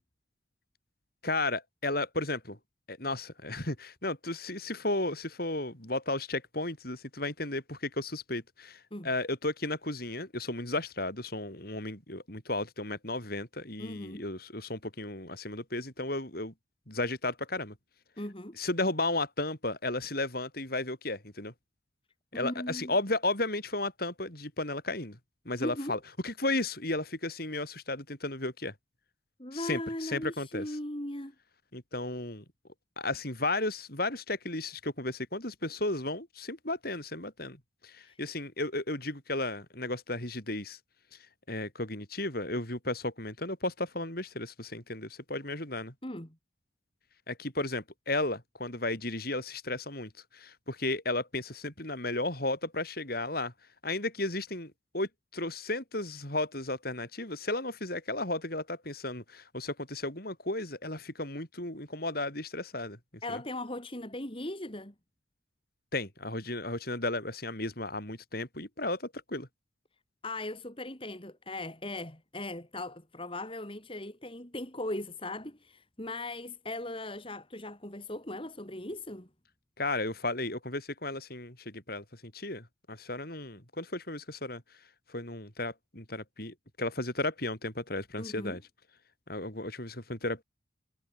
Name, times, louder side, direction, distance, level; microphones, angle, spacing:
voice 1, 1.2-2.6 2.9-16.5 16.9-17.7 18.6-21.5 22.3-25.2 25.4-28.7 29.5-30.6 31.7-32.4 33.0-40.8 41.5-45.9 47.3-53.5 53.8-63.0 63.3-63.4 65.9-69.5 79.8-84.6 85.1-88.6 89.3-90.4, left 2 dB, 50° left, 6.6 m, -34 dB
voice 2, 13.8-14.3 18.2-18.6 22.3-23.0 25.6-26.0 29.4-31.3 38.0-38.2 46.0-46.4 63.2-64.9 70.2-79.3 88.2-88.6, left 1 dB, 25° left, 3.4 m, -38 dB
head